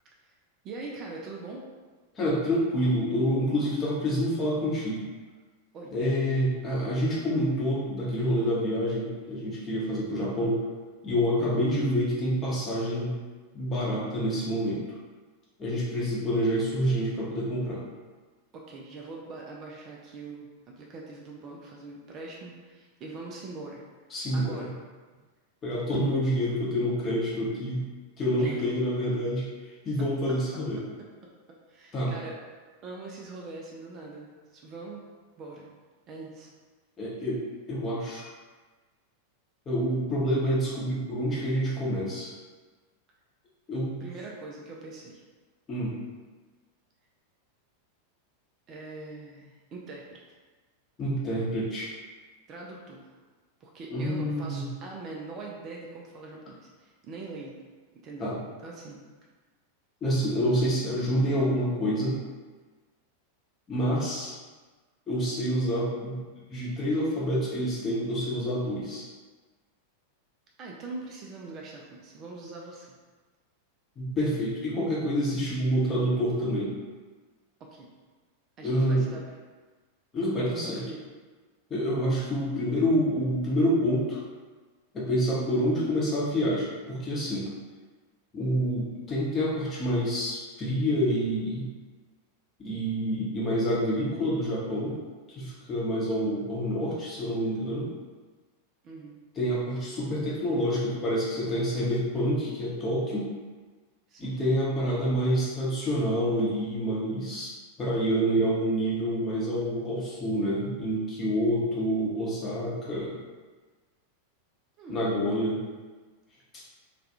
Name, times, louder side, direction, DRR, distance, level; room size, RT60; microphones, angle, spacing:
voice 1, 0.6-1.6 5.7-5.9 11.4-11.7 18.5-23.9 24.3-24.7 28.4-28.7 30.5-30.6 31.5-32.4 32.8-35.0 35.4-35.7 36.1-36.5 37.2-37.4 44.0-45.2 48.7-50.4 52.5-53.1 53.6-57.6 58.0-58.3 58.6-59.0 70.6-73.0 77.6-77.9 78.6-79.3 80.6-81.0 98.8-99.2 104.1-104.4 114.8-115.1, right 3 dB, 35° right, -2 dB, 0.4 m, -42 dB
voice 2, 2.1-5.1 5.9-10.6 11.0-13.1 13.5-14.8 15.6-17.8 24.1-24.7 25.6-27.9 28.2-29.5 29.8-30.8 31.9-32.1 37.0-38.3 39.7-42.3 43.7-44.0 45.7-46.0 51.0-51.9 53.9-54.7 58.2-58.3 60.0-62.2 63.7-64.4 65.1-66.2 66.5-69.1 74.0-76.7 78.6-79.1 80.1-80.8 81.7-84.2 84.9-87.5 88.3-91.7 92.6-95.0 95.3-97.9 99.4-103.3 104.2-107.5 107.8-113.1 114.9-115.6, equal, 25° left, -6 dB, 0.8 m, -27 dB
2.3 x 2.2 x 2.8 m, 1.3 s
figure-of-eight pair, 90°, 0 cm